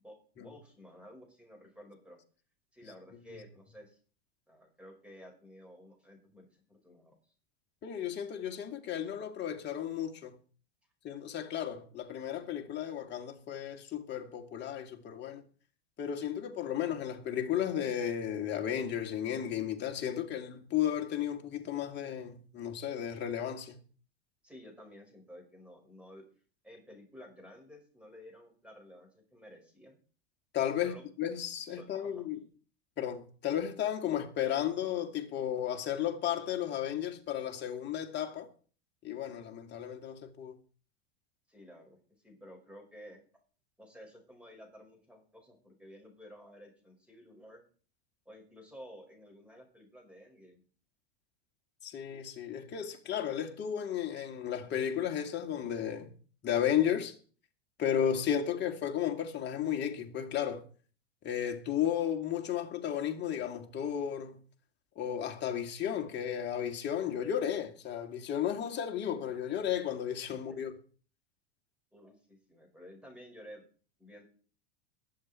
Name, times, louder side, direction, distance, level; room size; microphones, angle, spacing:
voice 1, 0.0-2.2 2.7-4.0 4.5-7.1 24.4-26.3 26.6-30.0 30.8-31.0 31.7-32.3 41.5-42.0 42.2-43.2 43.8-47.6 48.3-50.6 70.3-70.6 71.9-73.6 74.0-74.2, equal, 5° right, 5.6 m, -53 dB
voice 2, 7.8-10.4 11.0-15.4 16.0-23.8 30.5-32.4 33.0-38.5 39.0-40.6 51.8-56.1 56.4-57.2 57.8-60.7 61.2-64.4 65.0-70.7, left 9 dB, 35° left, 2.1 m, -34 dB
21.0 x 7.5 x 4.4 m
hypercardioid pair, 110°, 32 cm